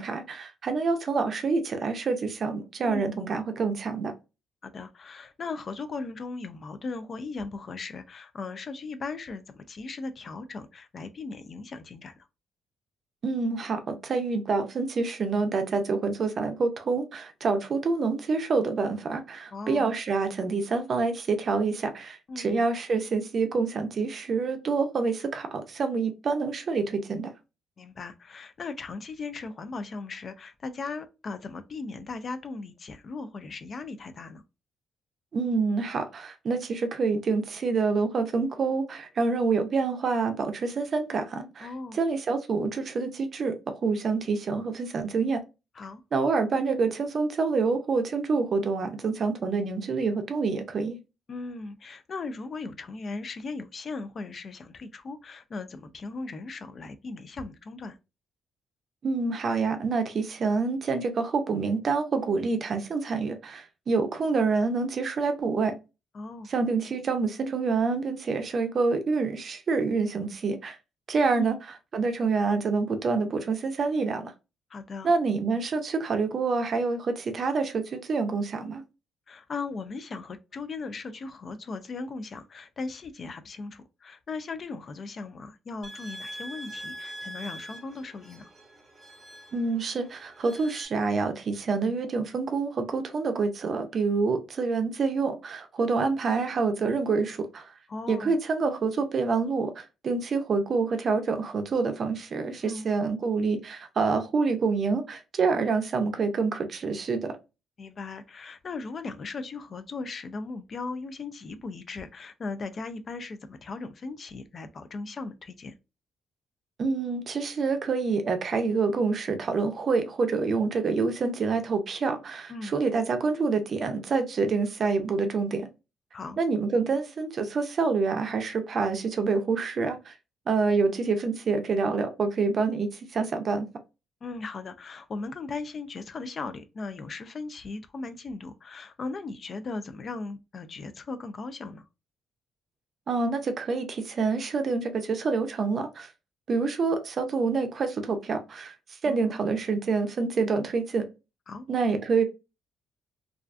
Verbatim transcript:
派，还能邀请老师一起来设计项目，这样认同感会更强的。好的，那合作过程中有矛盾或意见不合时，嗯、社区一般是怎么及时的调整来避免影响进展呢？嗯，好，在遇到分歧时呢，大家就会坐下来沟通，找出都能接受的办法儿必要哦，时啊，请第三方来协调一下。只嗯，要是信息共享及时，多换位思考，项目一般能顺利推进的。明白。那长期坚持环保项目时，大家啊、怎么避免大家动力减弱或者是压力太大呢？嗯，好，那其实可以定期的轮换分工，让任务有变化，保持新鲜感，哦，建立小组支持的机制，互相提醒和分享经验。好。那偶尔办这个轻松交流或庆祝活动啊，增强团队凝聚力和动力也可以。嗯，那如果有成员时间有限，或者是想退出，那怎么平衡人手来避免项目的中断？嗯，好呀，那提前建这个候补名单或鼓励弹性参与，有空的人能及时来补位。哦，像定期招募新成员，并且设一个运势运行期，这样呢，团队成员啊就能不断的补充新鲜力量了。好的。那你们社区考虑过还有和其他的社区资源共享吗？啊，我们想和周边的社区合作，资源共享，但细节还不清楚。那像这种合作项目啊，要注意哪些问题，才能让双方都受益呢？嗯，是合作时啊，要提前的约定分工和沟通的规则，比如资源借用、活动安排，还有责任归属。也可以哦，签个合作备忘录，定期回顾和调整合作的方式，实嗯，现互利呃互利共赢，这样让项目可以更可持续的。明白。那如果两个社区合作时的目标优先级不一致，那大家一般是怎么调整分歧来保证项目推进？嗯，其实可以呃开一个共识讨论会，或者用这个优先级来投票，梳嗯，理大家关注的点，再决定下一步的重点。好。那你们更担心决策效率啊，还是怕需求被忽视啊？呃，有具体分歧也可以聊聊，我可以帮你一起想想办法。嗯，好的。我们更担心决策的效率，那有时分歧拖慢进度。嗯，那你觉得怎么让呃决策更高效呢？嗯，那就可以提前设定这个决策流程了，比如说小组内快速投票，限定哦，讨论时间，分阶段推进。好。那也可以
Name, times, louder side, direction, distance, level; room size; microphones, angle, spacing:
voice 1, 0.0-4.1 13.2-27.3 35.3-41.7 41.9-43.5 43.8-45.4 46.1-51.0 59.0-65.7 66.5-70.8 71.1-71.6 71.9-74.3 75.0-78.8 89.5-97.7 98.1-107.3 116.8-125.7 126.4-130.1 130.5-133.7 143.1-146.1 146.5-148.7 149.0-151.1 151.7-152.2, right 4 dB, 50° right, 0.5 m, -27 dB
voice 2, 4.6-12.3 19.5-19.9 22.3-22.5 27.8-34.4 41.6-42.0 45.7-46.0 51.3-58.0 66.1-66.5 71.4-71.6 74.7-75.1 79.3-88.5 97.9-98.4 102.6-102.9 107.8-115.7 122.5-122.7 126.1-126.4 134.2-141.9 149.0-149.4 151.5-151.6, left 3 dB, 45° left, 0.3 m, -38 dB
sound 1, 85.8-90.9, right 1 dB, 25° right, 0.8 m, -43 dB
2.3 x 2.2 x 2.4 m
cardioid pair, 90°, 0 cm